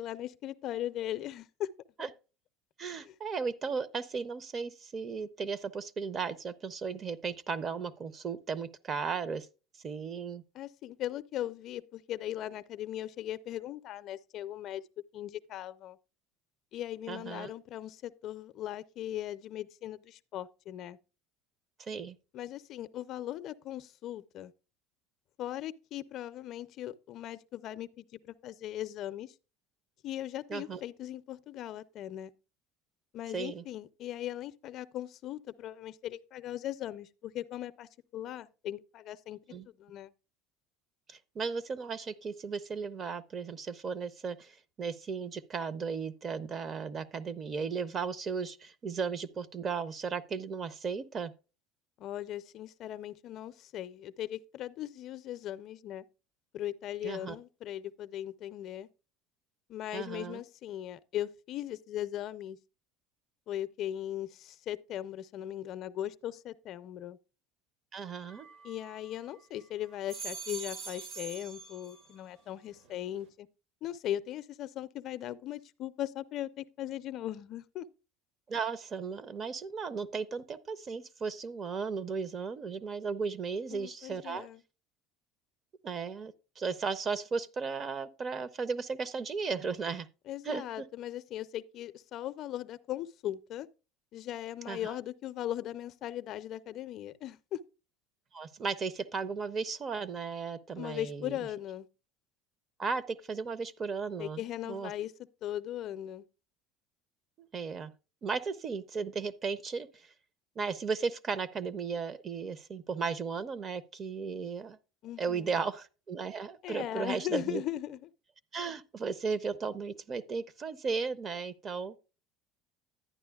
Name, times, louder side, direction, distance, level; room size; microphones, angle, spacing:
voice 1, 0.0-1.7 10.5-14.8 15.1-16.0 16.7-21.0 22.3-24.5 25.4-29.3 30.0-32.3 33.1-39.4 39.6-40.1 52.0-56.0 56.5-58.9 59.7-62.6 63.5-67.2 68.6-73.5 73.8-77.8 83.7-84.6 90.3-93.7 94.1-97.6 100.8-101.9 104.2-105.1 105.4-106.2 115.0-115.5 116.6-118.1, left 12 dB, 50° left, 0.5 m, -39 dB
voice 2, 2.8-9.5 9.8-10.4 17.1-17.5 21.8-22.2 30.5-30.8 33.3-33.6 39.5-39.7 41.1-51.3 57.0-57.4 59.9-60.4 67.9-68.5 78.5-84.5 85.8-90.1 90.4-90.9 94.7-94.9 98.3-101.4 102.8-104.9 107.4-107.9 108.2-110.1 110.6-114.8 115.2-117.6 118.5-122.0, right 5 dB, 35° right, 0.6 m, -35 dB
sound 1, 68.3-69.4 69.9-72.3 72.7-73.3, right 5 dB, 75° right, 2.1 m, -45 dB
11.0 x 9.3 x 2.3 m
supercardioid pair, 120°, 0 cm